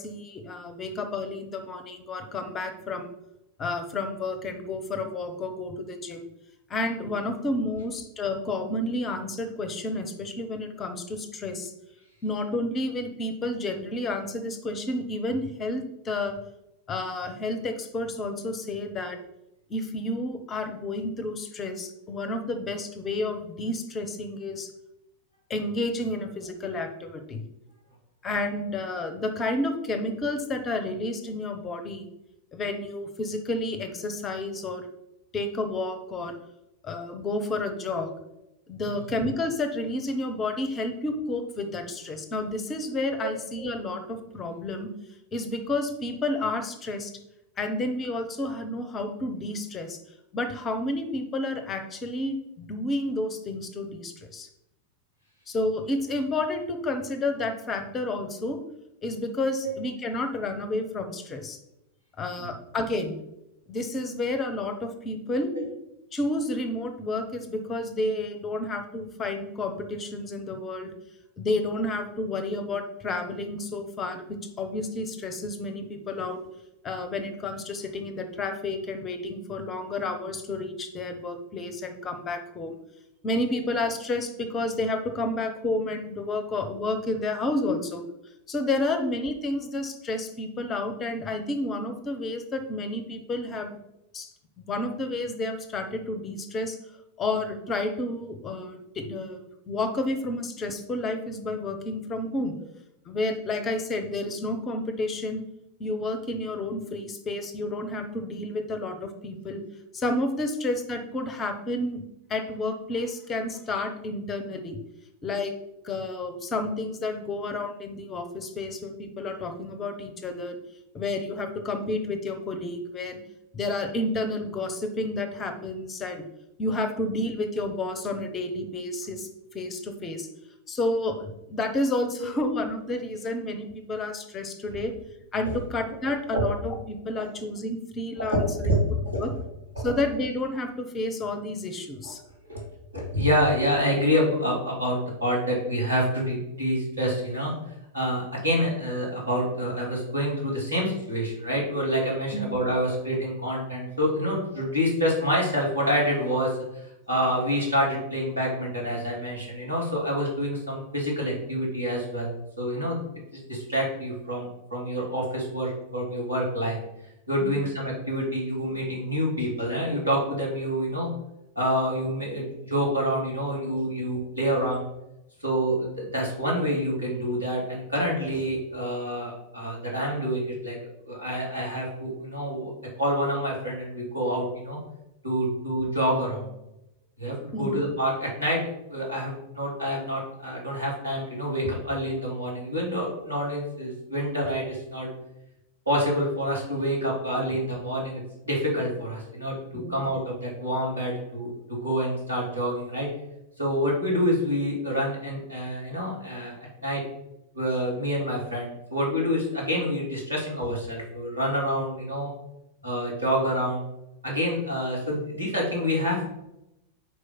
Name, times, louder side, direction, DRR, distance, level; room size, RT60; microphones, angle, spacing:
voice 1, 0.0-3.1 3.6-6.2 6.7-11.7 12.2-16.4 16.9-19.2 19.7-24.7 25.5-27.4 28.2-32.1 32.5-34.9 35.3-36.3 36.8-38.1 38.7-44.9 45.3-47.1 47.6-50.0 50.3-54.5 55.5-58.6 59.0-61.6 62.2-63.1 63.7-65.5 66.1-70.9 71.4-74.2 74.6-76.4 76.8-82.7 83.2-88.0 88.5-93.7 94.1-94.3 94.6-96.8 97.2-102.6 103.0-105.4 105.8-109.6 109.9-112.0 112.3-114.8 115.2-115.6 115.8-120.6 120.9-123.2 123.5-126.2 126.6-129.3 129.5-130.3 130.7-134.9 135.3-138.8 139.1-139.3 139.8-142.2 152.3-152.5 167.4-167.7 187.5-187.7 199.7-199.9, left 2 dB, 25° left, 7 dB, 0.9 m, -30 dB
voice 2, 138.3-138.8 139.1-139.4 139.7-139.9 142.5-142.6 142.9-147.5 147.9-163.0 163.3-166.8 167.3-171.1 171.5-174.8 175.4-180.7 181.0-182.7 183.0-184.8 185.2-186.5 187.2-188.6 188.9-195.1 195.9-203.1 203.6-206.5 206.8-207.0 207.5-212.3 212.8-213.8 214.2-216.3, equal, 80° right, -3 dB, 2.6 m, -27 dB
4.9 x 4.6 x 5.9 m, 0.87 s
figure-of-eight pair, 90°, 0 cm